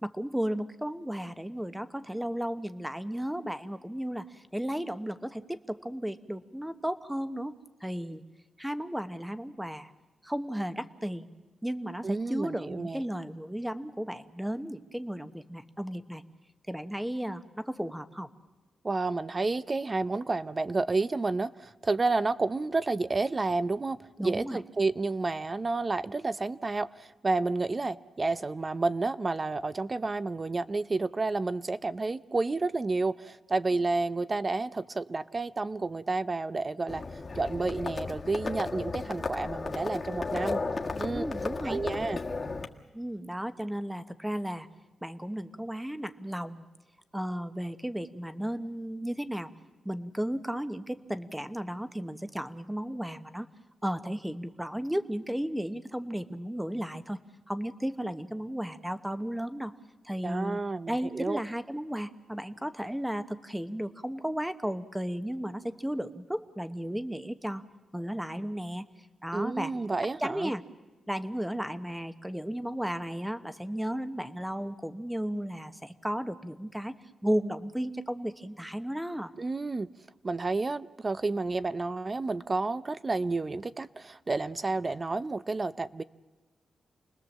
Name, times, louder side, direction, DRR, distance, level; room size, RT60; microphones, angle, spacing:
voice 1, 0.0-8.2 8.6-9.9 10.2-11.3 11.6-16.2 16.7-18.3 24.2-24.6 41.1-41.8 42.9-44.7 45.0-46.6 47.1-49.5 49.8-53.5 53.8-57.2 57.5-59.7 60.0-60.6 60.9-67.6 67.9-68.9 69.2-69.7 70.2-70.6 71.1-77.0 77.2-79.3, equal, 5° right, 11 dB, 1.1 m, -34 dB
voice 2, 12.0-13.0 18.8-37.0 37.3-40.6 41.0-41.2 41.6-42.2 60.2-61.4 69.3-70.5 79.4-79.9 80.2-86.0, right 3 dB, 30° right, 15 dB, 0.7 m, -30 dB
Livestock farm animals working animals, 36.9-42.7, left 3 dB, 35° left, 1.6 m, -34 dB
28.5 x 20.5 x 7.4 m, 1.2 s
wide cardioid pair, 120°, 0 cm